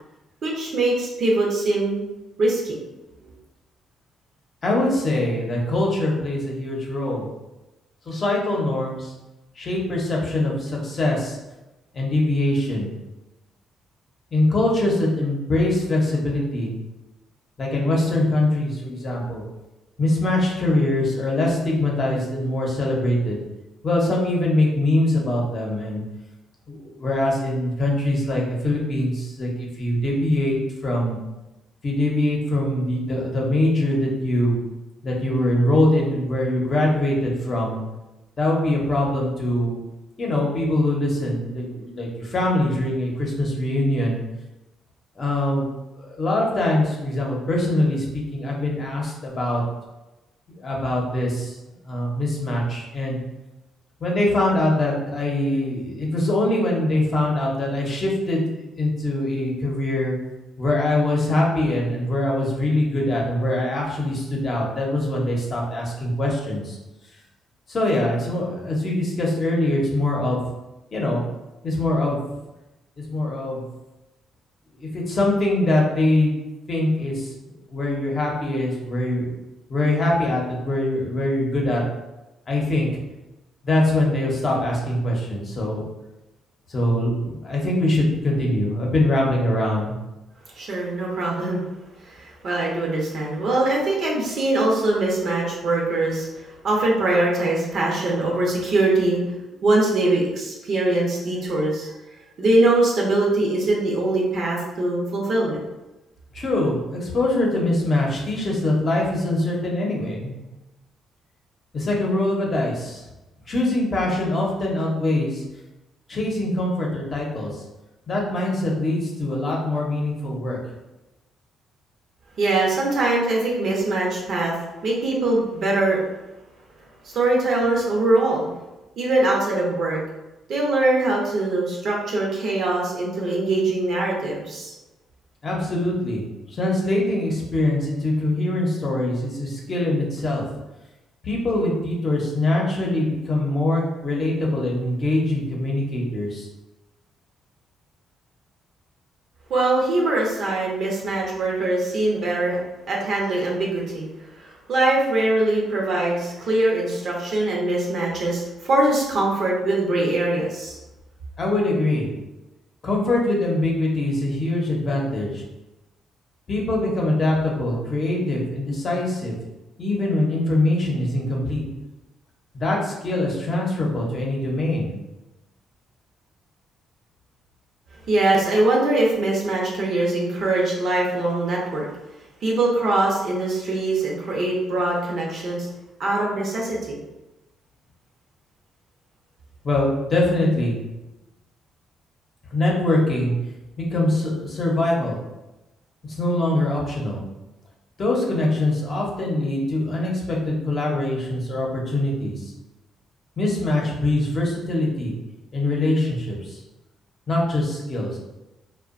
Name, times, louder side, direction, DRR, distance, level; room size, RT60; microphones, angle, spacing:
voice 1, 0.4-2.0 2.4-2.7 90.5-91.6 92.0-99.2 99.6-101.9 102.4-105.6 122.4-126.0 127.1-128.5 129.0-130.0 130.5-134.7 149.5-152.6 152.9-154.1 154.4-160.8 178.1-181.8 182.4-185.7 186.0-187.0, right 2 dB, 60° right, -2 dB, 0.7 m, -22 dB
voice 2, 4.6-7.3 8.1-9.1 9.6-11.4 11.9-12.9 14.3-16.7 17.6-19.4 20.0-23.4 23.8-26.0 26.7-30.6 30.8-31.2 31.8-34.6 35.0-37.8 38.4-39.7 40.2-44.2 45.2-45.7 46.0-49.6 50.6-51.5 51.9-53.2 54.0-58.5 58.8-60.1 60.6-66.8 67.7-70.4 70.9-71.2 71.6-72.2 73.0-73.6 74.8-76.3 76.7-77.3 77.7-79.3 79.7-81.8 82.5-82.9 83.6-85.9 86.7-89.9 106.3-110.4 111.7-113.0 113.5-115.4 116.1-117.6 118.1-120.6 135.4-140.4 141.2-146.5 161.4-162.1 162.8-165.4 166.5-169.4 169.8-171.6 172.5-174.9 189.6-190.8 192.5-193.3 193.9-195.2 196.2-197.2 198.0-202.5 203.4-205.1 205.5-206.6 207.3-208.2, left 1 dB, 40° left, -2 dB, 0.7 m, -23 dB
2.7 x 2.2 x 2.5 m, 1.0 s
cardioid pair, 90°, 0 cm